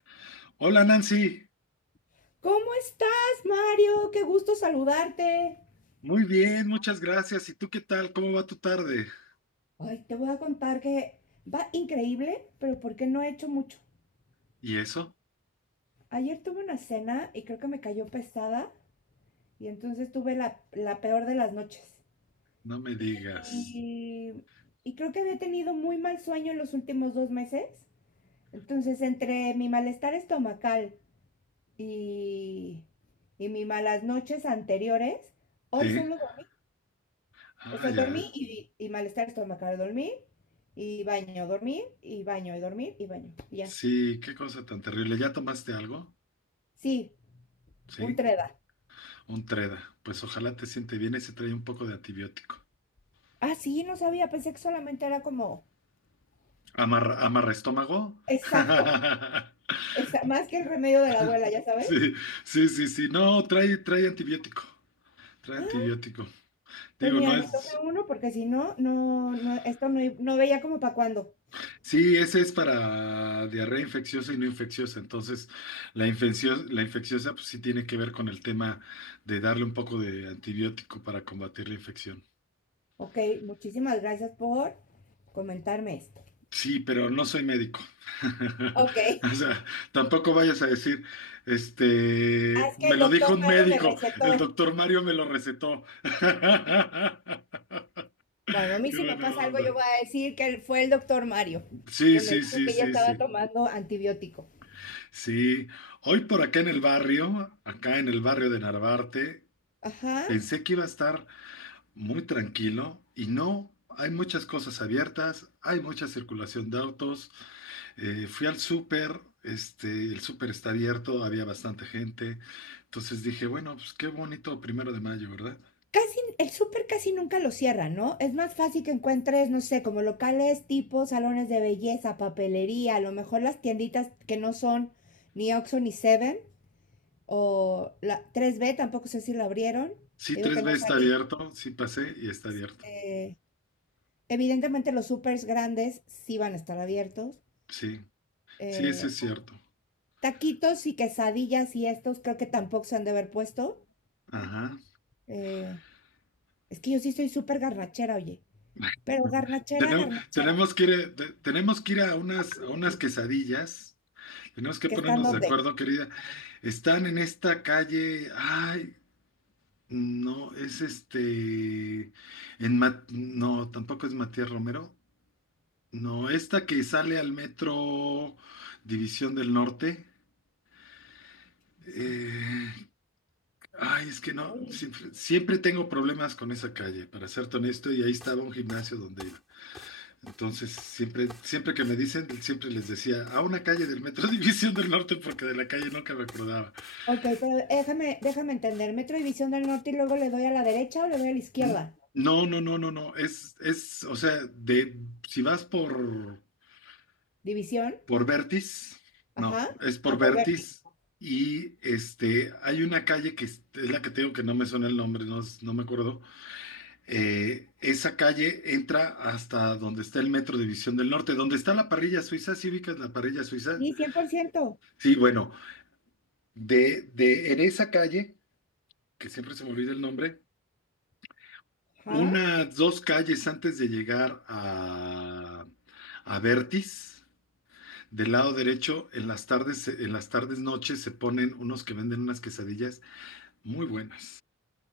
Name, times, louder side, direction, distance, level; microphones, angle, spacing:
voice 1, 0.1-1.4 6.0-9.2 14.6-15.1 22.6-23.7 35.8-36.1 37.6-38.2 43.7-46.1 47.9-48.2 49.0-52.6 56.8-58.2 58.4-60.3 61.2-61.3 61.9-64.7 65.2-66.3 66.7-67.7 71.5-82.2 86.5-88.8 89.2-98.1 98.5-99.7 101.9-103.2 104.7-109.4 110.3-125.6 140.2-142.8 147.7-148.0 148.7-149.6 154.3-154.8 155.5-155.6 158.8-159.0 159.2-159.3 159.8-163.8 164.2-168.9 169.9-174.9 175.9-180.1 181.2-181.3 181.8-182.9 183.7-197.2 201.6-201.8 202.2-206.4 206.9-207.0 208.1-209.0 209.4-210.6 211.2-224.1 225.0-225.8 226.6-228.3 229.2-230.4 231.5-231.6 232.1-237.1 237.8-244.4, left 2 dB, 85° left, 3.6 m, -28 dB
voice 2, 2.4-5.6 9.8-11.1 11.5-13.8 16.1-18.7 19.6-21.9 23.0-24.4 24.9-27.7 28.5-31.0 31.8-32.8 33.4-35.2 35.7-36.3 37.7-40.2 40.8-43.7 46.8-47.1 48.0-48.5 53.4-55.6 58.3-58.9 59.9-62.0 65.5-65.9 67.0-71.3 83.0-84.8 85.3-86.0 88.7-89.2 92.5-94.4 98.5-101.7 102.1-102.4 102.7-104.5 109.8-110.3 125.9-134.9 135.4-136.4 137.3-140.0 140.3-141.1 142.8-143.3 144.3-146.0 146.3-147.3 148.6-149.1 150.2-153.8 155.3-155.8 156.7-158.4 159.1-160.6 162.5-162.7 164.9-165.5 184.5-184.8 197.1-201.9 207.4-208.0 209.4-209.7 210.1-210.5 223.8-224.8 232.1-232.4, left 4 dB, 40° left, 0.7 m, -28 dB
sound 1, 188.2-188.4 188.7-190.0 190.2-190.9 191.2-191.5 191.8-192.0 192.3-192.5 192.8-193.0 193.2-193.5 193.8-194.0 194.3-195.5 195.8-196.0 196.3-198.4 198.7-198.9 199.2-199.3 199.6-199.8 200.1-201.3 201.6-201.8, equal, ahead, 4.6 m, -50 dB
head